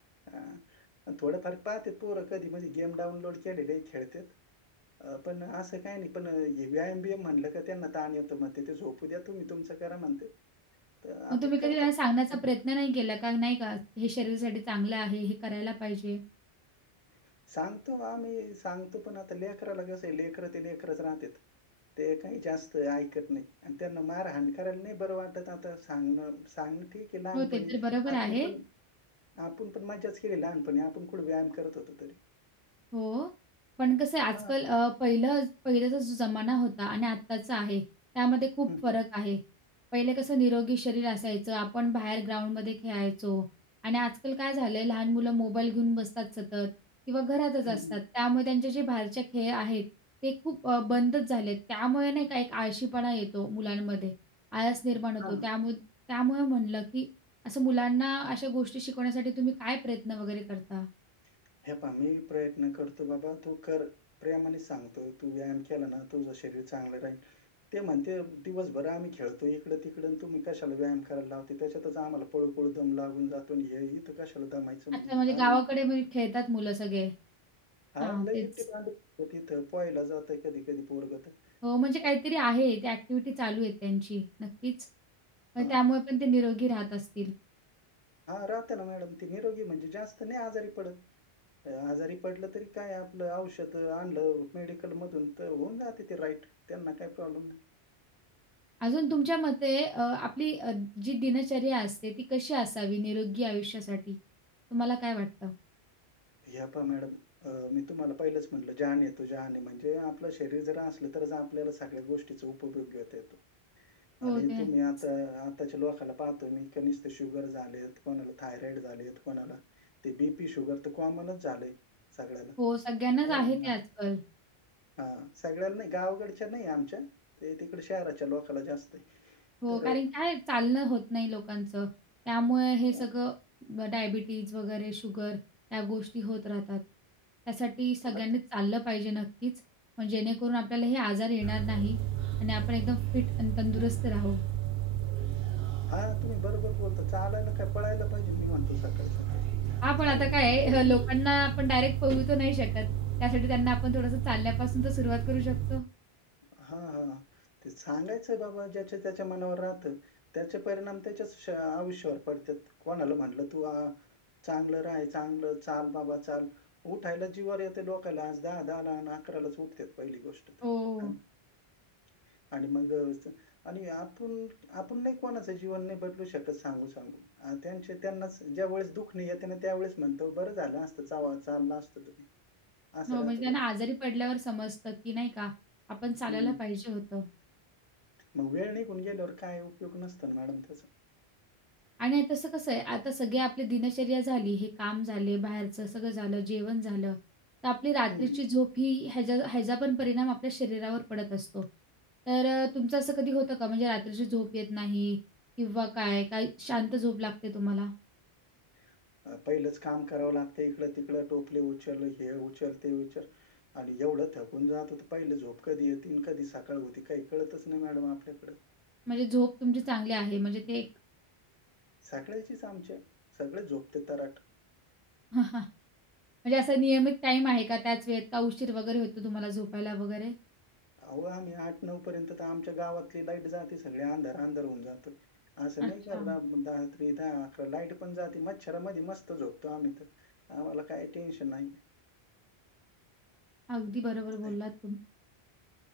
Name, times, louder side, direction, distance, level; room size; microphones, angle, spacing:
voice 1, 0.3-4.3 5.0-10.3 11.0-11.8 12.3-12.4 17.5-21.4 22.0-27.8 28.0-28.6 29.4-32.2 34.3-34.5 38.7-38.9 47.6-48.0 55.2-55.4 61.6-63.9 64.2-67.4 67.7-75.6 77.9-78.9 79.2-81.4 82.0-82.1 85.6-85.8 88.3-91.0 91.6-97.6 106.4-113.3 114.2-121.8 122.2-122.6 123.2-123.7 125.0-127.1 127.4-129.4 129.7-130.0 132.9-133.0 138.0-138.3 145.9-149.4 150.0-151.0 156.6-157.2 157.6-164.0 164.4-166.5 166.8-170.4 171.0-171.2 172.5-182.0 182.9-183.6 186.3-186.6 188.3-190.8 198.1-198.4 209.2-218.6 222.0-223.0 223.3-224.3 231.0-235.2 235.6-240.1 240.5-241.8, left 4 dB, 45° left, 0.6 m, -35 dB
voice 2, 11.3-16.2 27.3-28.5 32.9-33.3 33.8-37.8 38.1-39.4 39.9-43.4 43.8-46.7 47.1-49.8 50.2-54.1 54.5-55.8 56.1-57.1 57.4-60.9 75.1-77.1 78.0-78.5 81.6-84.7 85.5-87.3 98.8-104.2 104.7-105.5 114.2-114.7 122.6-124.2 129.6-131.9 132.3-133.3 133.7-135.4 135.7-136.8 137.5-139.5 140.0-142.0 142.4-144.4 149.8-152.9 153.2-155.8 170.6-171.1 183.1-185.5 186.0-187.3 192.0-197.2 197.6-201.6 202.3-205.2 205.6-207.9 219.1-220.9 225.3-225.7 226.4-230.3 235.8-236.4 243.7-245.0, right 1 dB, ahead, 0.7 m, -30 dB
sound 1, 141.4-155.8, right 13 dB, 75° right, 0.8 m, -31 dB
6.2 x 4.0 x 3.7 m
omnidirectional pair, 1.0 m